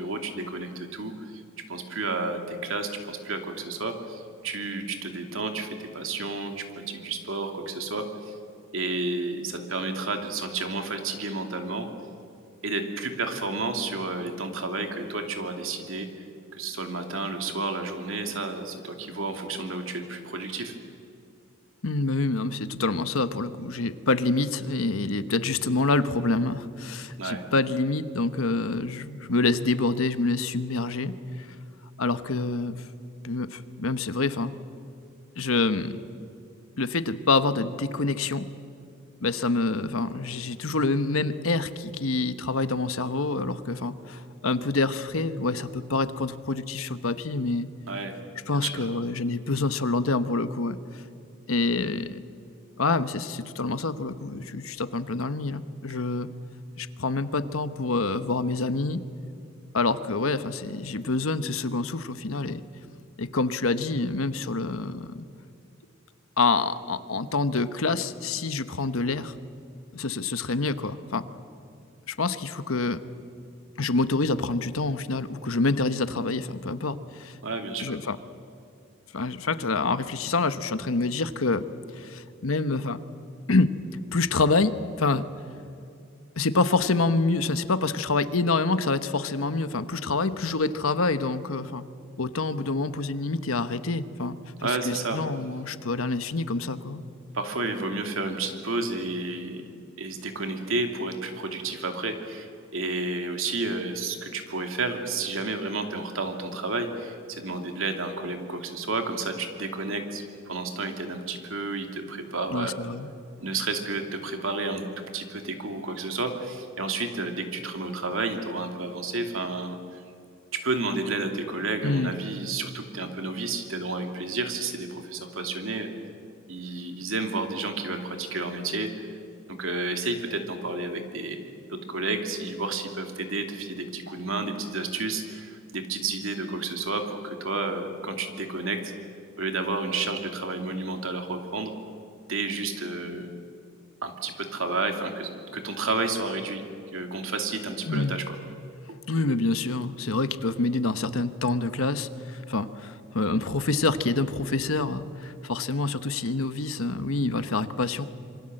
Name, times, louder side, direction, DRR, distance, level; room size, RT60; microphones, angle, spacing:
voice 1, 0.0-1.4 1.7-8.4 8.7-11.9 12.6-16.1 16.5-20.7 27.2-27.4 47.9-48.1 48.5-48.9 77.4-78.0 94.6-95.2 95.7-95.9 97.3-99.6 100.0-112.8 113.4-120.0 120.5-125.9 126.5-129.1 129.5-138.8 139.4-141.7 142.3-143.3 144.0-146.6 146.9-148.4 148.9-149.0, right 3 dB, 75° right, 5 dB, 2.7 m, -31 dB
voice 2, 21.8-31.6 32.0-32.8 33.2-34.5 35.4-36.0 36.8-38.5 39.2-47.7 48.5-51.0 51.5-52.2 52.8-56.3 56.8-59.0 59.7-62.6 63.2-65.2 66.4-69.3 69.9-71.2 72.1-73.0 73.8-77.4 77.8-78.2 79.1-81.6 81.9-83.0 83.5-83.7 84.1-85.3 86.4-91.8 92.2-94.4 94.6-97.0 112.5-113.1 121.8-122.2 147.8-148.2 149.1-158.0, left 3 dB, 85° left, 12 dB, 1.1 m, -27 dB
26.5 x 24.0 x 7.8 m, 2.5 s
head